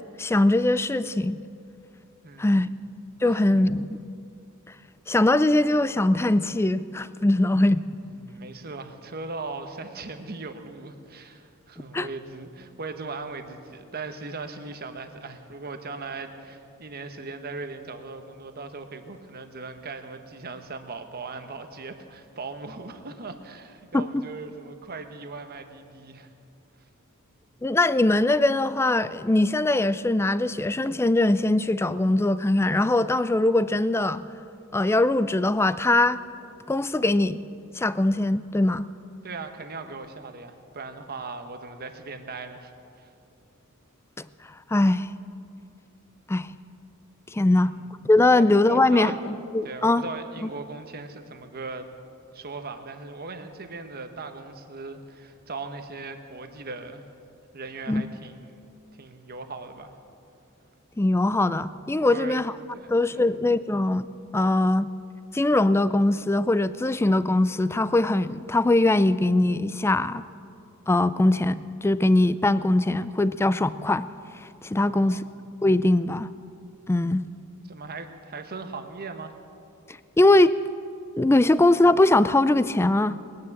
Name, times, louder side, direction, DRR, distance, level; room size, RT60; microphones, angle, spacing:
voice 1, 0.2-1.4 2.4-2.7 3.2-3.9 5.1-7.8 11.9-12.1 23.9-24.2 27.6-34.2 34.7-36.2 36.7-37.4 37.8-38.9 44.2-44.3 44.7-45.1 46.3-46.5 47.3-47.8 48.0-50.0 50.4-50.5 57.9-58.0 61.0-62.5 62.9-64.1 64.3-64.9 65.3-70.2 70.9-74.1 74.4-75.2 75.6-76.3 76.9-77.3 80.2-80.6 81.2-83.2, left 2 dB, 10° left, 15 dB, 0.3 m, -21 dB
voice 2, 2.2-2.7 3.5-3.7 8.1-26.3 39.2-42.7 43.0-43.1 47.5-47.6 48.3-49.2 49.6-51.9 52.3-57.1 57.5-58.7 59.0-60.0 62.1-62.4 62.7-63.4 74.8-75.3 77.7-79.3, right 3 dB, 45° right, 7 dB, 1.0 m, -38 dB
20.5 x 9.6 x 7.2 m, 2.5 s
head